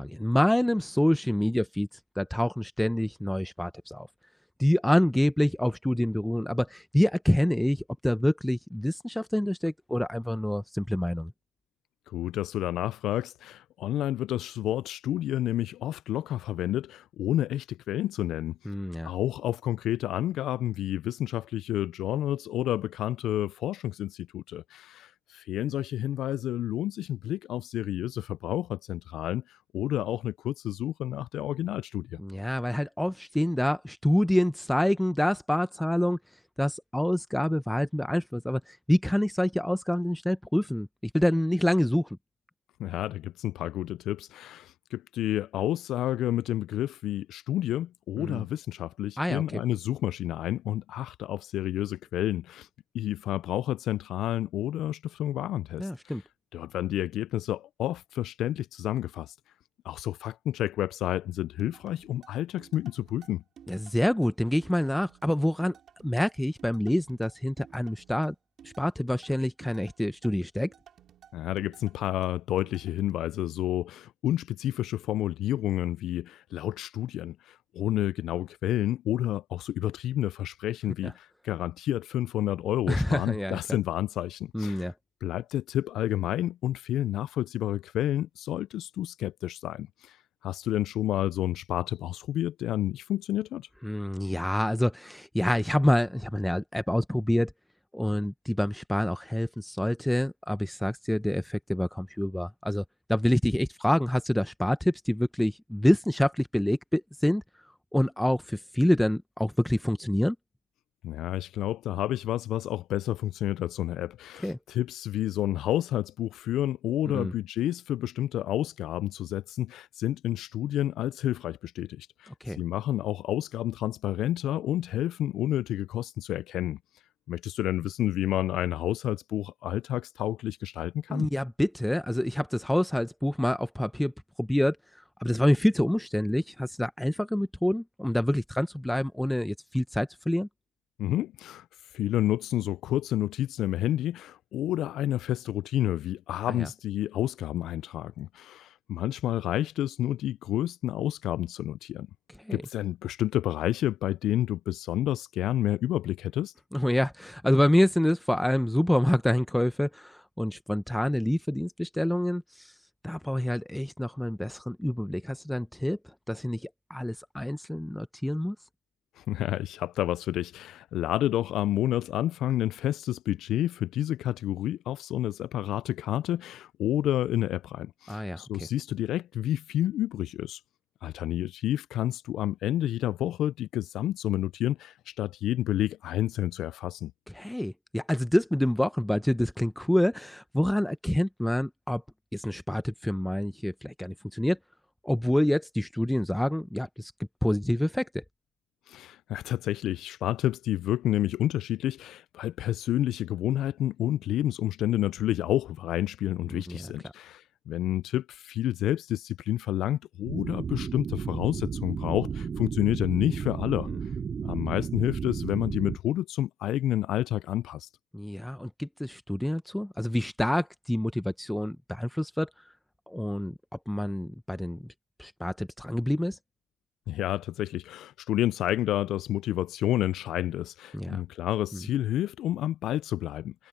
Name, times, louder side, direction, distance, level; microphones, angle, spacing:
voice 1, 0.0-1.9 2.2-4.1 4.6-11.3 18.7-19.1 32.2-36.2 36.6-42.1 48.2-48.4 49.2-49.6 55.8-56.2 63.7-65.8 66.0-68.3 68.8-70.7 81.0-81.1 82.9-83.6 84.5-84.9 93.8-97.5 97.9-107.4 107.9-110.4 114.4-114.6 117.1-117.3 122.4-122.6 131.1-134.1 134.4-134.8 135.2-140.5 146.5-146.7 152.4-152.6 156.7-162.7 163.0-166.0 166.3-168.6 178.1-178.7 187.3-192.0 192.3-194.6 195.0-197.1 197.4-198.2 206.5-206.9 218.1-222.5 223.1-223.5 223.9-224.9 225.2-226.4 230.9-231.2, left 1 dB, 5° left, 0.8 m, -27 dB
voice 2, 12.1-18.6 19.0-32.2 42.8-52.7 52.9-56.2 56.5-59.3 59.8-63.4 71.3-84.9 85.2-90.2 90.4-93.7 111.0-126.8 127.3-131.3 141.0-141.7 141.9-152.1 152.5-156.5 169.2-180.6 181.0-187.1 198.9-213.9 214.4-217.9 227.1-233.7, left 13 dB, 80° left, 0.3 m, -30 dB
sound 1, 61.6-73.1, right 9 dB, 65° right, 5.2 m, -56 dB
sound 2, 210.3-216.0, right 6 dB, 45° right, 0.3 m, -33 dB
cardioid pair, 90°, 0 cm